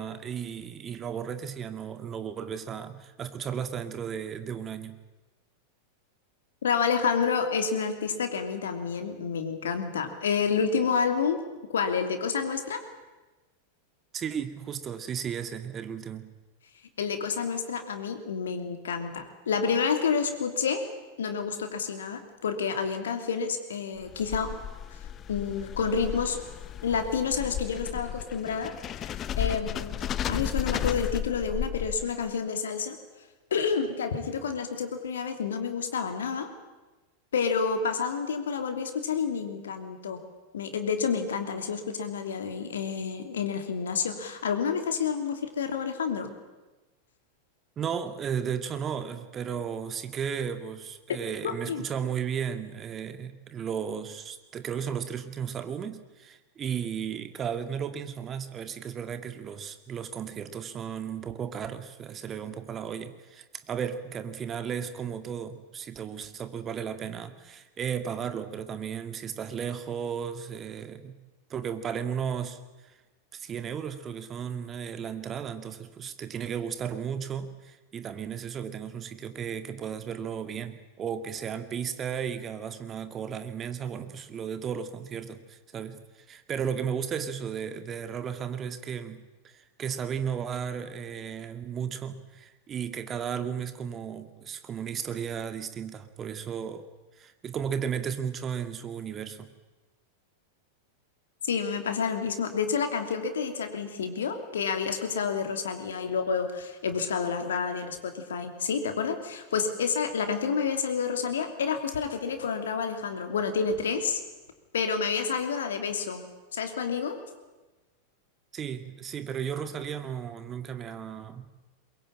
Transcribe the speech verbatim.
y, y lo aborreces y ya no, no vuelves a, a escucharlo hasta dentro de, de un año. Rauw Alejandro es un artista que a mí también me encanta. El último álbum, ¿cuál? ¿El de Cosa Nuestra? Sí, justo, sí, sí, ese, el último. El de Cosa Nuestra a mí me encanta. La primera vez que lo escuché no me gustó casi nada porque habían canciones eh, quizá mm, con ritmos latinos a los que yo no estaba acostumbrada. Eh, ahora mismo no me acuerdo del título de una, pero es una canción de salsa que al principio cuando la escuché por primera vez no me gustaba nada, pero pasado un tiempo la volví a escuchar y me encantó. Me- de hecho, me encanta, la sigo escuchando a día de hoy eh, en el gimnasio. ¿Alguna vez has ido a algún concierto de Rauw Alejandro? No, eh, de hecho no, eh, pero sí que pues, eh, me he escuchado muy bien eh, los, te- creo que son los tres últimos álbumes y cada vez me lo pienso más. A ver, sí que es verdad que los, los conciertos son un poco caros, o sea, se le ve un poco a la olla. A ver, que al final es como todo, si te gusta pues vale la pena eh, pagarlo, pero también si estás lejos, eh, porque valen unos cien euros creo que son eh, la entrada, entonces pues te tiene que gustar mucho y también es eso, que tengas un sitio que, que puedas verlo bien o que sea en pista y que hagas una cola inmensa, bueno, pues lo de todos los conciertos, ¿sabes? Pero lo que me gusta es eso de, de Raúl Alejandro es que, que sabe innovar eh, mucho y que cada álbum es como, es como una historia distinta, por eso es como que te metes mucho en su universo. Sí, me pasa lo mismo. De hecho, la canción que te he dicho al principio, que había escuchado de Rosalía y luego he buscado la radio en Spotify, ¿sí? ¿Te acuerdas? Pues esa, la canción que me había salido de Rosalía era justo la que tiene con Rauw Alejandro. Bueno, tiene tres, pero me había salido la de Beso. ¿Sabes cuál digo? Sí, sí, pero yo Rosalía no, nunca me ha,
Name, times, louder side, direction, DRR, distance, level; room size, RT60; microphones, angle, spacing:
voice 1, 0.0-5.0 14.1-16.3 47.8-71.1 71.5-73.0 73.3-86.0 86.3-96.9 97.2-99.5 118.5-121.4, right 7 dB, 25° right, 10 dB, 2.0 m, -34 dB
voice 2, 6.6-11.4 11.7-12.8 17.0-20.8 21.2-24.6 25.3-26.4 26.8-30.0 30.3-33.0 33.5-36.5 37.3-40.2 40.5-46.3 51.1-51.2 51.4-51.8 101.4-114.2 114.7-116.2 116.5-117.2, left 6 dB, 65° left, 7 dB, 2.8 m, -29 dB
sound 1, 24.0-32.3, left 10 dB, 30° left, 0.8 m, -34 dB
22.0 x 22.0 x 8.9 m, 1.2 s
figure-of-eight pair, 90°, 0 cm